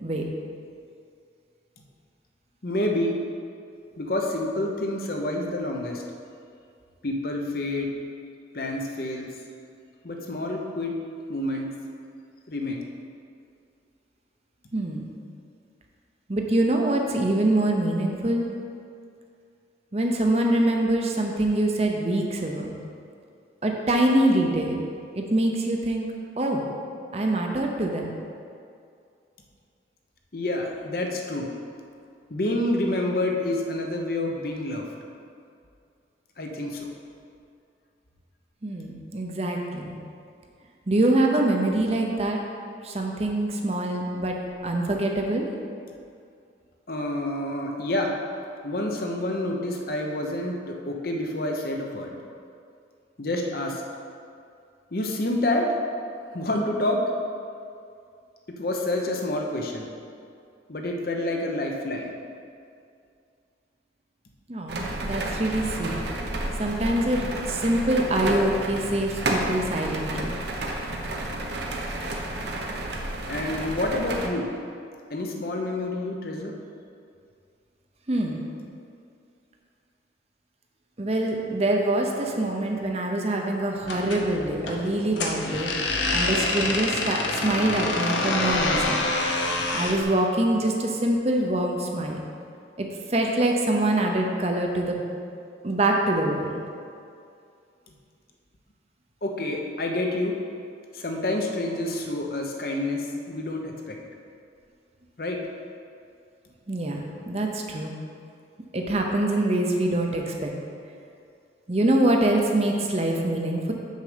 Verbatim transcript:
way. Maybe because simple things survive the longest. People fade, plans fails, but small quick moments remain. But you know what's even more meaningful? When someone remembers something you said weeks ago, a tiny detail, it makes you think, oh, I mattered to them. Yeah, that's true. Being remembered is another way of being loved. I think so. Hmm, exactly. Do you have a memory like that? Something small but unforgettable? Uh, yeah, once someone noticed I wasn't okay before I said a word. Just asked, you seem tired? Want to talk? It was such a small question, but it felt like a lifeline. Oh, that's really sweet. Sometimes a simple "Are you okay?" saves people silently. And what about you? Any small memory you treasure? Hmm. Well, there was this moment when I was having a horrible day, a really bad day, and a stranger sta- smiled at me for no reason. I was walking just a simple warm smile. It felt like someone added color to the back to the world. Okay, I get you. Sometimes strangers show us kindness we don't expect, right? Yeah, that's true. It happens in ways we don't expect. You know what else makes life meaningful?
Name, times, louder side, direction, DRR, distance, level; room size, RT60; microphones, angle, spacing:
voice 1, 2.6-3.1 4.0-6.0 7.0-7.9 8.5-9.3 10.0-10.9 11.3-11.7 12.5-12.8 30.3-31.5 32.3-34.8 36.4-36.9 46.9-48.1 48.6-52.1 53.2-53.8 54.9-55.7 56.3-57.0 58.6-59.9 60.7-62.2 73.3-74.5 75.1-76.5 99.2-100.3 100.9-104.0 105.2-105.4, left 1 dB, 55° left, 1 dB, 0.9 m, -28 dB
voice 2, 14.7-15.1 16.3-18.5 19.9-22.7 23.6-24.8 25.1-26.1 26.4-26.7 27.1-28.2 38.6-40.0 40.9-42.4 42.8-44.4 44.6-45.5 64.5-66.0 66.6-70.3 78.1-78.4 81.0-85.7 86.1-89.0 89.7-92.2 92.8-92.9 93.1-95.0 95.6-96.5 106.7-107.9 108.7-110.5 111.7-113.7, right 1 dB, 35° right, 1 dB, 0.7 m, -24 dB
sound 1, 64.7-74.3, right 1 dB, 70° right, 0.9 m, -31 dB
sound 2, 83.8-90.0, left 2 dB, 90° left, 0.8 m, -27 dB
6.7 x 6.5 x 5.0 m, 2.4 s
head